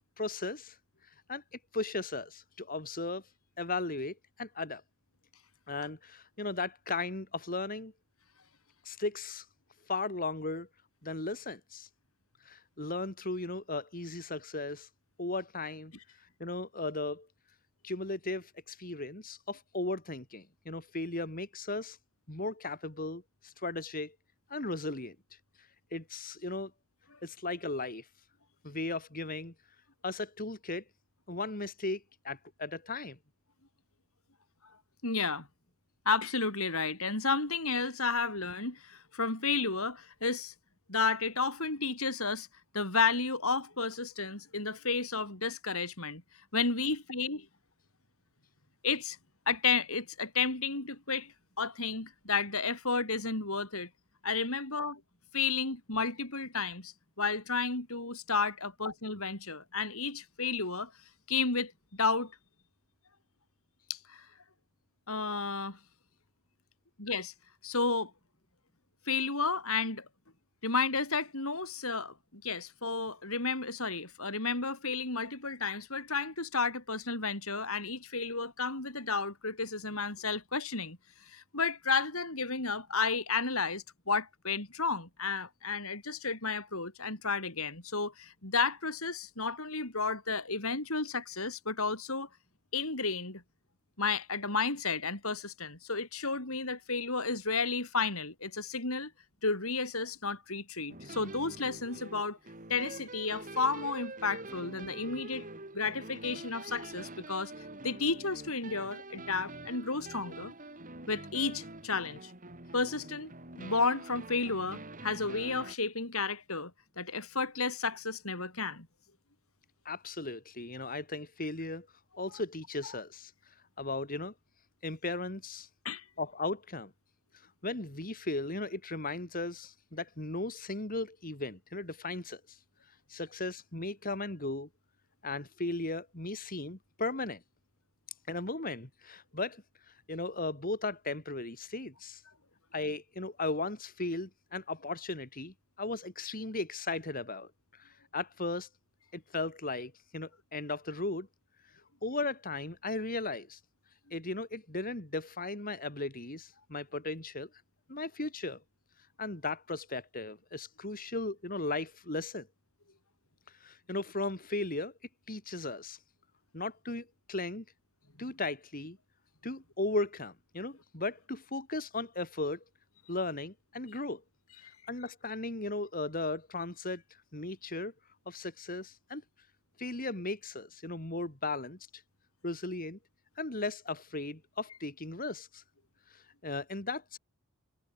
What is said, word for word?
process, and it pushes us to observe, evaluate, and adapt. And you know that kind of learning sticks far longer than lessons learn through you know uh, easy success over time. you know uh, the cumulative experience of overthinking you know failure makes us more capable, strategic, and resilient. It's you know it's like a life way of giving us a toolkit, one mistake at, at a time. Yeah, absolutely right. And something else I have learned from failure is that it often teaches us the value of persistence in the face of discouragement. When we fail, it's att- it's attempting to quit or think that the effort isn't worth it. I remember failing multiple times while trying to start a personal venture, and each failure came with doubt. Uh, yes, so failure and remind us that no sir, yes for remember sorry f- uh, remember failing multiple times while trying to start a personal venture, and each failure come with a doubt, criticism, and self questioning. But rather than giving up, I analyzed what went wrong, uh, and adjusted my approach and tried again. So that process not only brought the eventual success but also ingrained my at the mindset and persistence. So it showed me that failure is rarely final. It's a signal to reassess, not retreat. So those lessons about tenacity are far more impactful than the immediate gratification of success, because they teach us to endure, adapt, and grow stronger with each challenge. Persistent, born from failure, has a way of shaping character that effortless success never can. Absolutely. You know, I think failure also teaches us about, you know, impermanence of outcome. When we fail, you know, it reminds us that no single event, you know, defines us. Success may come and go, and failure may seem permanent in a moment, but you know, uh, both are temporary states. I, you know, I once failed an opportunity I was extremely excited about. At first, it felt like, you know, end of the road. Over a time, I realized it, you know, it didn't define my abilities, my potential, my future. And that perspective is crucial, you know, life lesson. You know, from failure, it teaches us not to cling too tightly to overcome, you know, but to focus on effort, learning, and growth. Understanding you know uh, the transit nature of success and failure makes us you know more balanced, resilient, and less afraid of taking risks. Uh, in that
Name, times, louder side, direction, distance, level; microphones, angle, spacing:
voice 1, 0.2-0.8 1.3-1.4 1.7-3.2 3.6-4.8 5.7-7.9 8.9-9.5 9.9-10.7 11.0-11.9 12.5-14.9 15.2-15.9 16.4-17.3 17.8-22.0 22.3-24.2 24.5-25.2 25.9-26.7 27.2-28.0 28.6-29.5 30.0-30.8 31.3-33.2 119.9-121.9 122.2-123.3 123.8-124.3 124.8-125.7 126.2-126.9 127.6-132.4 133.1-134.7 135.2-137.4 138.3-139.6 140.1-142.2 142.7-147.5 147.8-148.7 149.1-151.3 152.0-153.6 154.1-157.5 157.9-158.6 159.2-162.5 163.6-164.9 165.3-166.0 166.5-167.6 168.2-169.0 169.4-172.6 173.1-174.2 174.9-177.0 177.3-177.9 178.3-179.2 179.8-181.8 182.4-183.0 183.4-185.6 186.1-187.2, left 2 dB, 40° left, 3.6 m, -36 dB
voice 2, 35.0-35.5 36.0-40.5 40.9-42.5 42.7-46.2 46.5-47.5 48.8-49.2 49.5-53.9 54.2-55.0 55.3-60.9 61.3-62.3 63.9-64.2 65.1-65.8 67.0-67.3 67.6-68.1 69.1-70.0 70.6-81.0 81.3-92.3 92.7-93.4 94.0-99.1 99.4-102.4 102.7-105.4 105.7-107.5 107.8-110.5 111.1-112.3 112.7-113.3 113.6-116.7 117.0-118.9 125.8-126.0, left 4 dB, 70° left, 6.5 m, -32 dB
sound 1, 100.9-115.7, right 2 dB, 35° right, 6.0 m, -46 dB
head